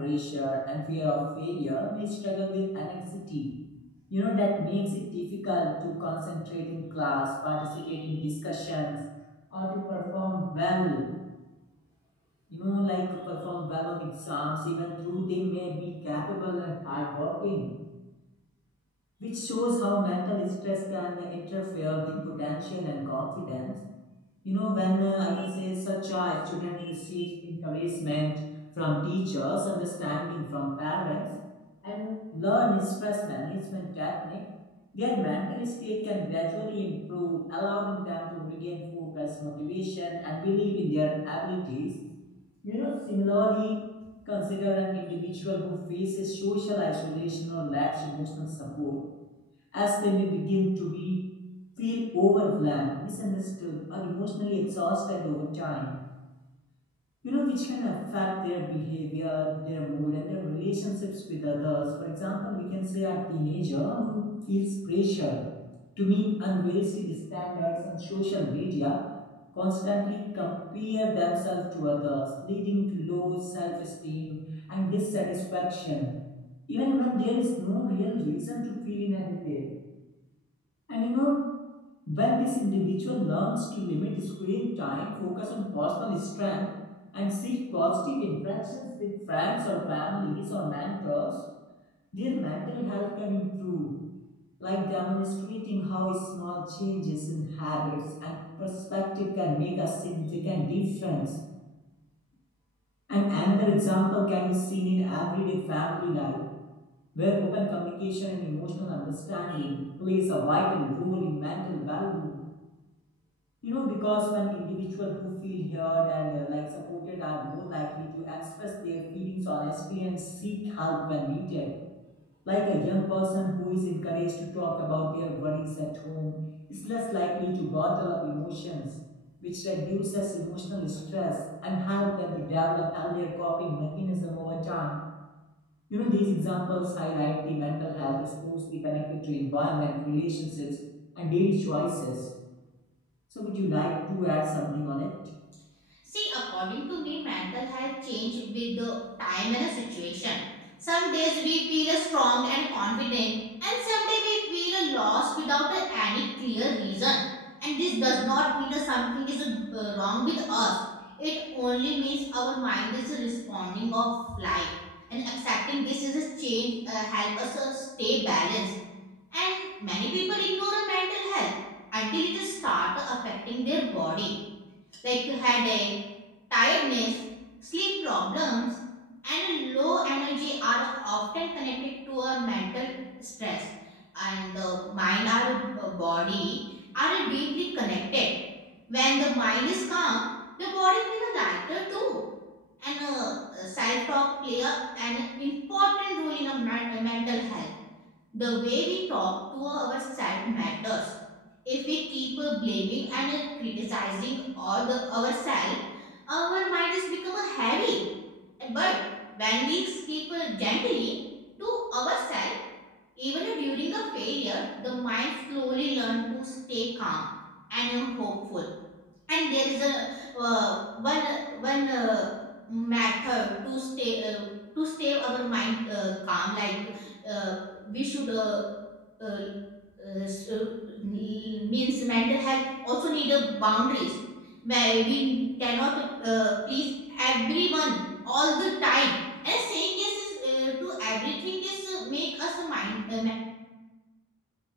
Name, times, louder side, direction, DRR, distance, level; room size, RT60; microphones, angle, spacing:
voice 1, 0.0-3.5 4.1-9.0 9.5-11.1 12.5-17.7 19.2-23.8 24.4-28.4 28.8-31.3 31.8-34.4 34.9-41.9 42.6-43.8 44.3-49.0 49.7-51.2 51.8-56.0 57.2-65.5 66.0-69.0 69.5-74.4 74.7-76.2 76.7-79.7 80.9-81.4 82.1-86.7 87.1-91.3 92.1-94.0 94.6-101.4 103.1-106.5 107.1-112.4 113.6-121.7 122.5-126.4 126.7-128.9 129.4-135.0 135.9-140.8 141.2-142.3 143.3-145.2, left 1 dB, 50° left, -3 dB, 0.5 m, -30 dB
voice 2, 146.1-150.4 150.8-157.2 157.6-160.8 161.2-164.7 165.1-168.7 169.3-171.5 171.9-174.3 175.0-175.9 176.5-177.2 177.6-178.8 179.2-183.7 184.1-188.3 188.9-190.2 190.6-192.2 192.8-197.7 198.3-201.1 201.7-208.0 208.6-209.0 209.3-211.2 211.6-212.6 213.2-217.2 217.7-218.7 219.3-222.3 222.7-224.5 224.8-228.6 229.2-229.5 230.0-234.1 234.6-239.2 239.4-243.3, equal, 10° left, -10 dB, 0.8 m, -28 dB
3.5 x 3.0 x 2.8 m, 1.1 s
head